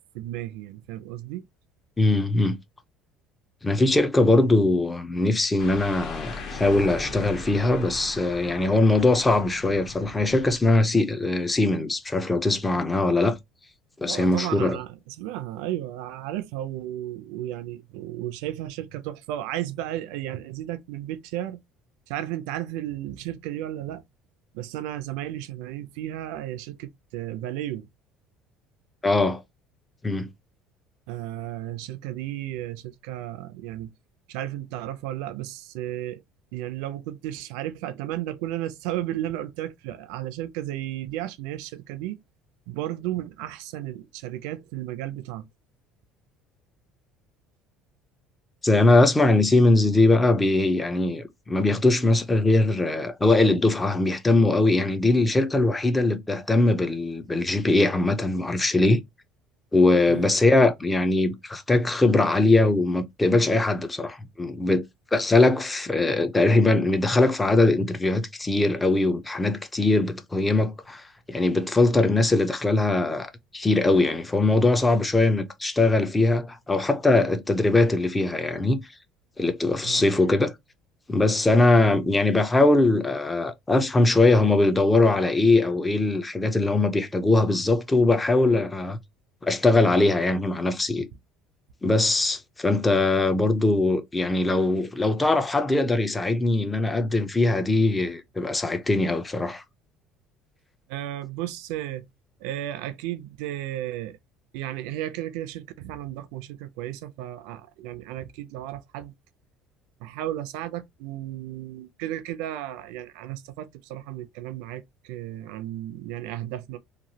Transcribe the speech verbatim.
في دماغي، يعني فاهم قصدي؟ امم انا في شركة برضو نفسي ان انا احاول اشتغل فيها، بس آه، يعني هو الموضوع صعب شوية بصراحة. هي شركة اسمها سي... آه، سيمنز، مش عارف لو تسمع عنها ولا لا، بس هي اه طبعا مشهورة. انا سمعها، ايوه عارفها و- ويعني وشايفها شركه تحفه، وعايز بقى يعني ازيدك من بيت شعر. مش عارف انت عارف الشركه دي ولا لا، بس انا زمايلي شغالين فيها، هي شركه آه، فاليو. اه. امم آه، الشركه دي شركه يعني، مش عارف انت تعرفها ولا لا، بس آه، يعني لو ما كنتش عارفها اتمنى اكون انا السبب اللي انا قلت لك على شركه زي دي، عشان هي الشركه دي برضو من احسن الشركات في المجال بتاعها. زي انا اسمع ان سيمنز دي بقى بي يعني ما بياخدوش مثلا غير آه، اوائل الدفعة، بيهتموا قوي يعني. دي الشركة الوحيدة اللي بتهتم بال... بالجي بي اي عامة، ما اعرفش ليه. وبس هي يعني بتحتاج خبرة عالية، وما بتقبلش أي حد بصراحة. بتدخلك في تقريبا بتدخلك في عدد انترفيوهات كتير قوي وامتحانات كتير بتقيمك، يعني بتفلتر الناس اللي داخله لها كتير قوي يعني. فهو الموضوع صعب شوية إنك تشتغل فيها، أو حتى التدريبات اللي فيها يعني، اللي بتبقى في اه الصيف وكده. بس انا يعني بحاول آه، افهم شويه هما بيدوروا على ايه، او ايه الحاجات اللي هما بيحتاجوها بالظبط، وبحاول آه، اشتغل عليها يعني مع نفسي. بس فانت برضو يعني لو لو تعرف حد يقدر يساعدني ان انا اقدم فيها دي، تبقى ساعدتني قوي بصراحه. آه، بص، آه، آه، اكيد، آه، يعني هي كده كده شركه فعلا ضخمه وشركه كويسه، ف آه، يعني انا اكيد لو اعرف حد هحاول اساعدك، وكده كده يعني انا استفدت بصراحه من الكلام معاك آه، عن يعني اهدافنا.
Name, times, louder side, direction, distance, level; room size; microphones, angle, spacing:
voice 1, 0.1-1.4 14.1-21.6 22.1-24.0 24.5-27.9 31.1-33.9 34.3-36.2 36.5-42.2 42.7-45.5 60.1-60.3 79.8-80.1 100.9-102.1 102.4-104.2 104.5-109.1 110.0-116.8, right 13 dB, 85° right, 0.4 m, -34 dB
voice 2, 2.0-2.6 3.6-13.4 14.0-14.8 29.0-29.4 30.0-30.3 48.6-59.0 59.7-64.8 65.1-78.8 79.4-80.5 81.1-89.0 89.4-91.1 91.8-99.6, left 2 dB, 10° left, 0.4 m, -21 dB
sound 1, 5.6-10.6, left 3 dB, 45° left, 0.8 m, -38 dB
2.9 x 2.3 x 2.7 m
cardioid pair, 150°, 0 cm